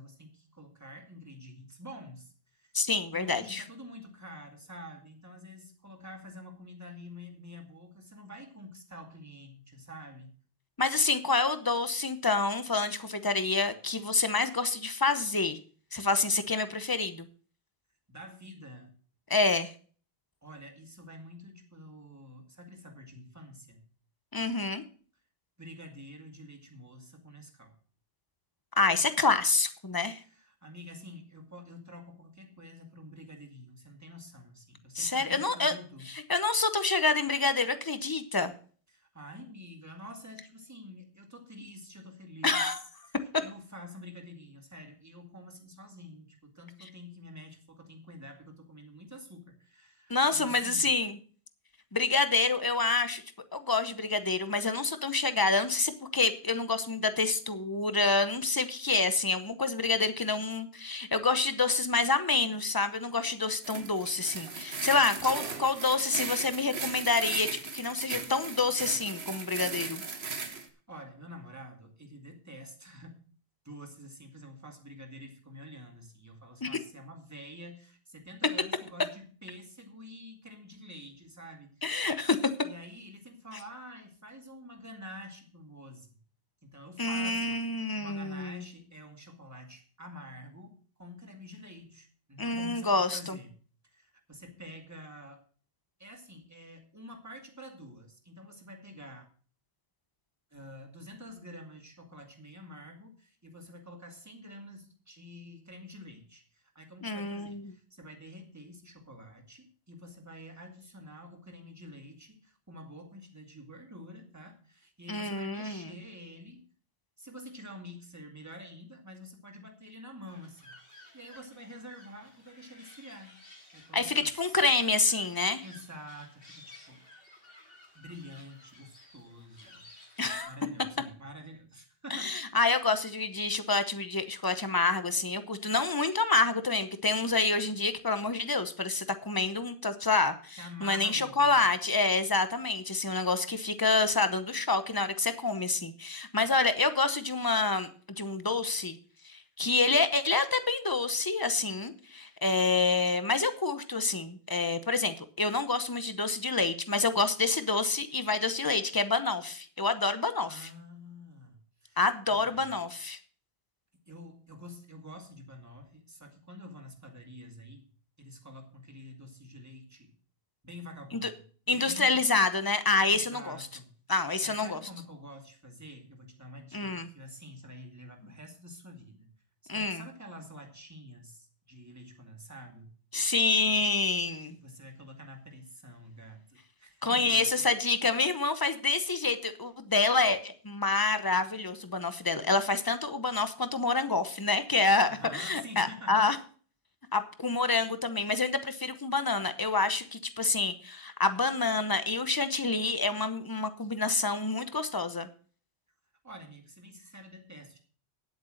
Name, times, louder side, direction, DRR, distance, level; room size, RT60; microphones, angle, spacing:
voice 1, 0.0-2.7 3.1-10.4 18.1-19.0 20.4-23.8 25.6-27.7 30.2-36.1 38.9-42.7 43.1-50.9 65.2-65.3 70.4-73.2 73.6-82.1 82.6-86.2 86.6-87.6 88.0-93.5 93.9-95.5 96.0-99.3 100.5-116.7 117.2-120.8 121.1-123.4 123.7-124.6 125.6-127.1 127.9-132.6 140.6-141.7 160.5-162.0 162.3-162.8 164.1-167.9 168.2-170.2 170.6-172.2 173.0-173.9 174.4-179.3 179.7-182.9 184.6-187.7 195.1-196.4 206.2-207.8, left 1 dB, 15° right, 1 dB, 2.3 m, -48 dB
voice 2, 2.7-3.6 10.8-15.6 15.9-17.3 19.3-19.7 24.3-24.8 28.8-30.2 34.9-35.7 36.1-38.5 42.4-42.8 50.1-51.2 51.9-53.2 53.5-70.0 76.6-76.7 81.8-82.4 87.0-88.6 92.4-93.4 107.0-107.6 115.1-115.9 123.9-125.6 130.2-130.5 132.1-147.9 148.2-149.0 149.2-160.7 162.0-163.2 171.2-171.3 171.7-173.6 174.1-174.8 176.7-177.1 179.7-180.0 183.1-184.6 187.0-196.4 197.1-205.3, left 3 dB, 20° left, 11 dB, 0.9 m, -27 dB
Car, 62.8-62.9 63.2-63.3 63.5-66.5 66.7-67.0, right 5 dB, 60° right, 1.3 m, -47 dB
brushed hommel, 63.6-70.7, right 4 dB, 75° right, 1.7 m, -37 dB
sound 1, 120.3-130.4, left 2 dB, 60° left, 2.8 m, -55 dB
10.0 x 8.1 x 6.5 m, 0.42 s
omnidirectional pair, 1.1 m